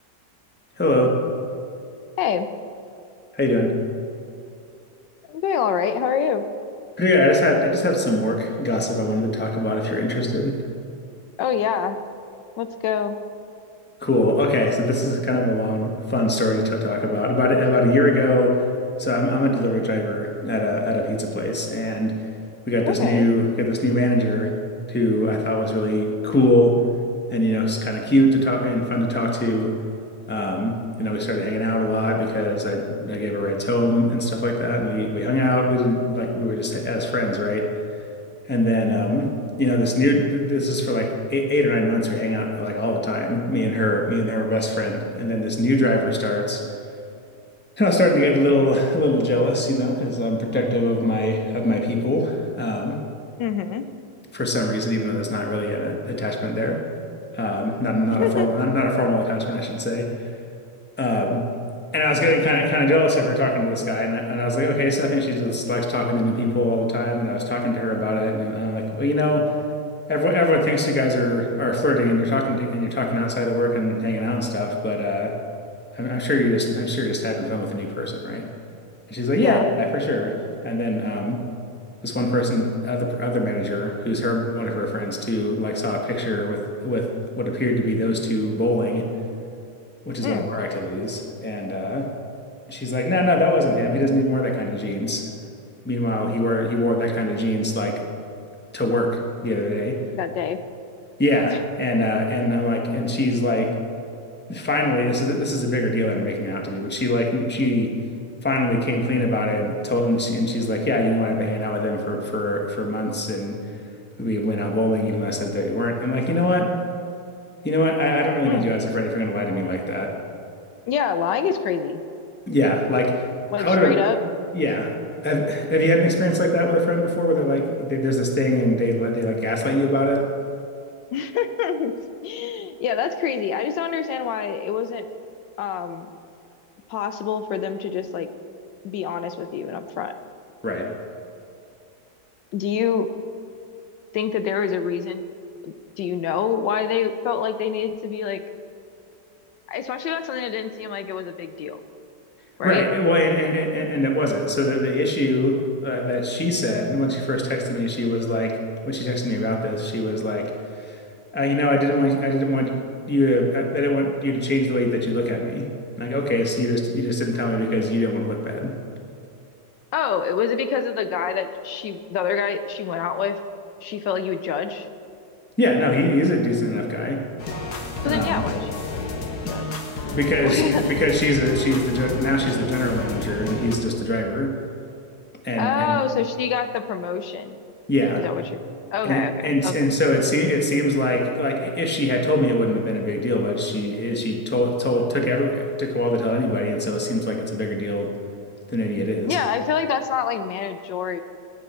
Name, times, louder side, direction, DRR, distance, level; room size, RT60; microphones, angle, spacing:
voice 1, 0.8-1.2 3.3-3.7 7.0-10.6 14.0-18.6 19.0-22.2 22.7-24.5 24.9-26.8 27.3-29.7 30.3-37.7 38.5-39.3 39.6-46.6 47.8-53.0 54.3-56.8 57.3-60.3 61.0-61.5 61.9-69.6 70.1-75.3 75.9-78.5 79.1-80.4 80.6-81.4 82.0-87.1 87.4-89.1 90.0-92.1 92.7-95.3 95.8-98.0 98.7-100.0 101.2-103.8 104.5-107.9 108.4-113.6 114.2-116.7 117.6-120.1 122.5-123.3 123.6-124.0 124.5-125.0 125.2-130.3 140.6-140.9 152.6-158.6 158.8-160.5 160.8-161.0 161.3-162.7 163.1-165.7 166.0-168.7 175.6-177.2 178.0-178.4 180.1-184.5 185.4-186.0 187.9-188.2 189.0-198.1 198.7-199.4, left 1 dB, 5° left, 2 dB, 1.2 m, -22 dB
voice 2, 2.2-2.5 5.3-6.4 11.4-12.0 12.6-13.2 22.8-23.3 53.4-53.8 58.1-58.5 79.3-79.7 90.2-90.5 100.1-100.6 101.4-101.6 118.4-118.7 120.9-122.0 123.5-124.2 131.1-131.9 132.2-135.1 135.6-136.1 136.9-138.3 138.8-140.1 142.5-143.1 144.1-145.2 145.6-148.4 149.7-151.8 152.6-152.8 169.9-173.4 173.8-174.9 178.0-179.8 180.4-181.0 185.6-187.6 188.2-188.6 188.9-189.8 199.3-201.2, left 8 dB, 90° left, 11 dB, 1.4 m, -26 dB
sound 1, 177.4-183.8, left 3 dB, 65° left, 1.7 m, -30 dB
18.5 x 9.2 x 4.4 m, 2.6 s
omnidirectional pair, 1.9 m